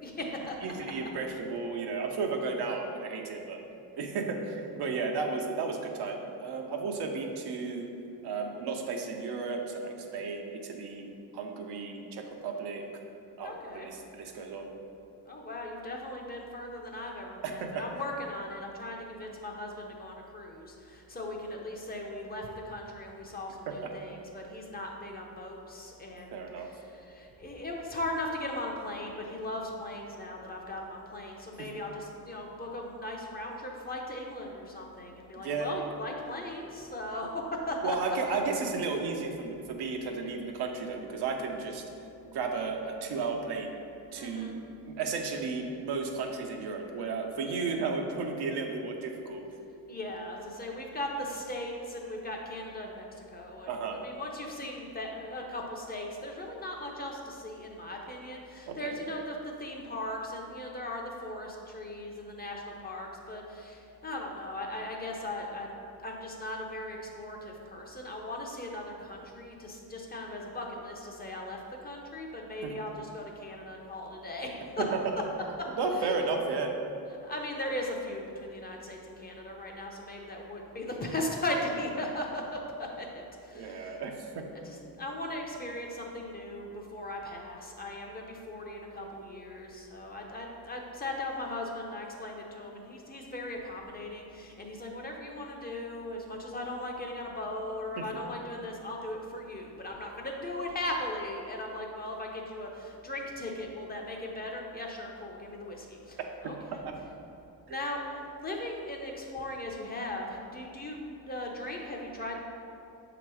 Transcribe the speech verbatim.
Yeah. Easily impressionable, you know. I'm sure if I go now, I'm gonna hate it, but but yeah, that was that was a good time. Um, I've also been to um, lots of places in Europe, so like Spain, Italy, Hungary, Czech Republic. Um, okay. This the list goes on. Oh wow, you've definitely been further than I've ever been. I'm working on it. I'm trying to convince my husband to go on a cruise, so we can at least say we left the country and we saw some new things. But he's not big on boats, and fair enough. It was hard enough to get him on a plane, but he loves planes now that I've got him on planes. So maybe I'll just, you know, book a nice round trip flight to England or something and be like, yeah. well, you like planes, so. Well, I guess, I guess it's a little easier for, for me in terms of leaving the country though, because I can just grab a, a two-hour plane to essentially most countries in Europe, where for you that would probably be a little bit more difficult. Yeah, as I say, we've got the States and we've got Canada and Mexico. Uh-huh. I mean, once you've seen that a couple states, there's really not much else to see, in my opinion. Okay. There's, you know, the, the theme parks, and you know, there are the forest and trees and the national parks, but I don't know. I, I guess I, I, I'm just not a very explorative person. I want to see another country, to just kind of as a bucket list to say I left the country, but maybe I'll just go to Canada and call it a day. No, fair enough, yeah. I mean, there is a feud between the United States and Canada right now, so maybe that wouldn't be the best idea. I just, I want to experience something new before I pass. I am going to be forty in a couple years, so I, I, I sat down with my husband and I explained it to him, and he's, he's very accommodating, and he's like, whatever you want to do, as much as I don't like getting on a boat, or if I don't like doing this, I'll do it for you, but I'm not going to do it happily. And I'm like, well, if I get you a drink ticket, will that make it better? Yeah, sure, cool, give me the whiskey. Okay. Now, living and exploring as you have, do, do you uh, drink? Have you tried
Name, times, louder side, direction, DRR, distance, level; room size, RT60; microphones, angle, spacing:
voice 1, 0.0-0.6 1.0-1.1 13.4-13.9 15.2-38.4 44.1-44.5 49.9-65.7 66.0-74.8 75.6-75.7 75.9-76.2 77.2-83.1 83.4-84.0 84.6-106.8 107.7-112.4, left 1 dB, 25° left, 0 dB, 0.6 m, -38 dB
voice 2, 0.6-3.6 4.0-7.9 8.2-11.1 11.3-12.8 13.4-14.7 17.4-17.8 23.7-23.9 26.3-26.7 31.6-31.7 35.4-35.7 37.8-41.8 42.2-43.8 44.1-44.5 44.8-49.4 53.7-54.0 58.7-59.0 72.6-72.7 74.8-75.0 75.8-76.7 83.5-84.5 98.0-98.1 106.4-106.5 106.8-106.9 107.7-107.8, right 4 dB, 80° right, 2 dB, 0.7 m, -33 dB
6.8 x 3.0 x 4.7 m, 2.7 s
cardioid pair, 125°, 40 cm